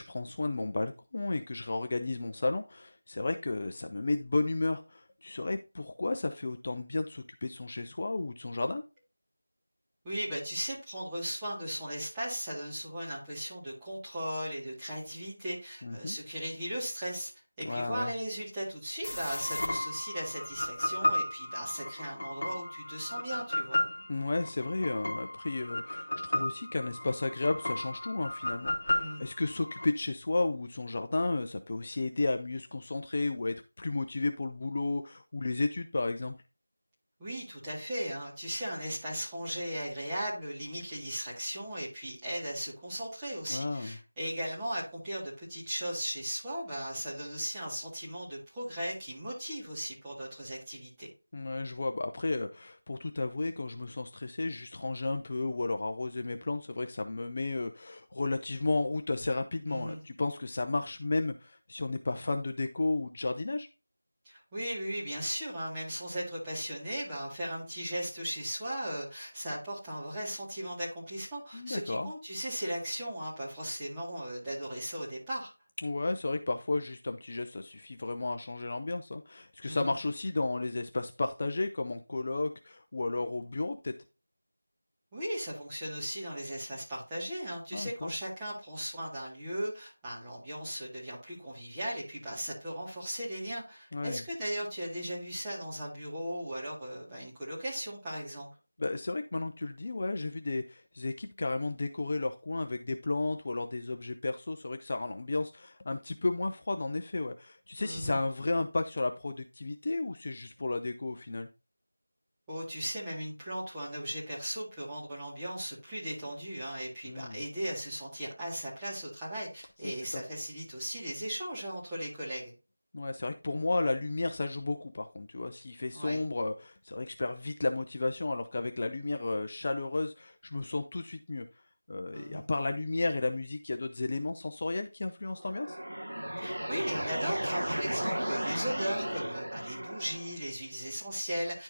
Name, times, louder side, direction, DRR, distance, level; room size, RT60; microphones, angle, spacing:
voice 1, 0.0-8.8 15.8-16.2 17.6-18.1 24.1-36.3 43.5-44.0 51.3-63.7 71.5-72.1 75.8-83.9 87.7-88.1 93.9-94.2 98.8-111.5 117.0-117.4 119.8-120.0 122.9-131.5 131.9-135.8, left 2 dB, 35° left, 7 dB, 0.5 m, -33 dB
voice 2, 10.0-17.3 17.6-23.8 29.0-29.2 37.2-51.1 59.7-60.0 64.2-75.5 79.7-79.9 85.1-98.5 107.8-108.2 112.5-122.5 125.9-126.2 132.1-132.4 136.4-141.6, equal, 10° right, -8 dB, 2.1 m, -37 dB
sound 1, 19.0-29.8, left 1 dB, 55° left, 1.5 m, -34 dB
sound 2, 135.3-140.3, equal, 85° right, 1.5 m, -34 dB
10.5 x 4.5 x 2.8 m, 0.29 s
figure-of-eight pair, 170°, 0 cm